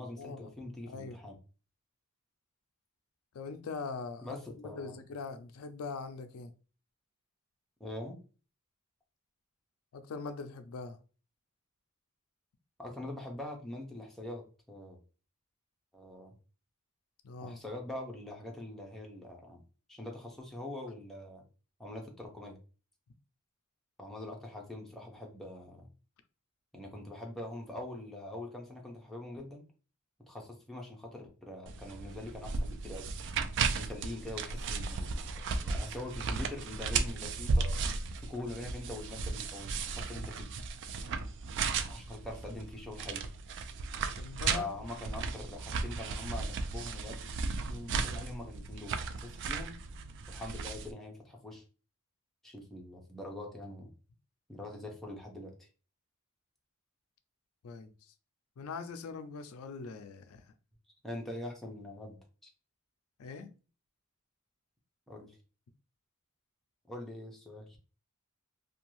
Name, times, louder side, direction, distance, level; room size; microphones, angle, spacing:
voice 1, 0.0-1.3 4.2-5.0 7.8-8.2 12.8-15.0 15.9-16.3 17.4-19.6 19.9-21.4 21.8-22.6 24.0-25.9 26.7-29.7 30.3-33.1 33.8-35.2 35.5-37.8 38.2-40.5 41.9-43.2 44.5-47.3 47.7-49.7 50.3-51.6 52.4-53.9 54.5-55.7 61.0-62.5 65.1-65.4 66.9-67.8, left 1 dB, ahead, 0.6 m, -43 dB
voice 2, 0.9-1.2 3.3-4.4 4.6-6.5 9.9-11.0 17.2-17.6 41.1-41.3 44.2-44.7 57.6-57.9 58.6-60.5 63.2-63.5, left 4 dB, 70° left, 0.4 m, -42 dB
sound 1, 31.7-50.9, right 4 dB, 60° right, 0.3 m, -35 dB
2.6 x 2.2 x 3.0 m
head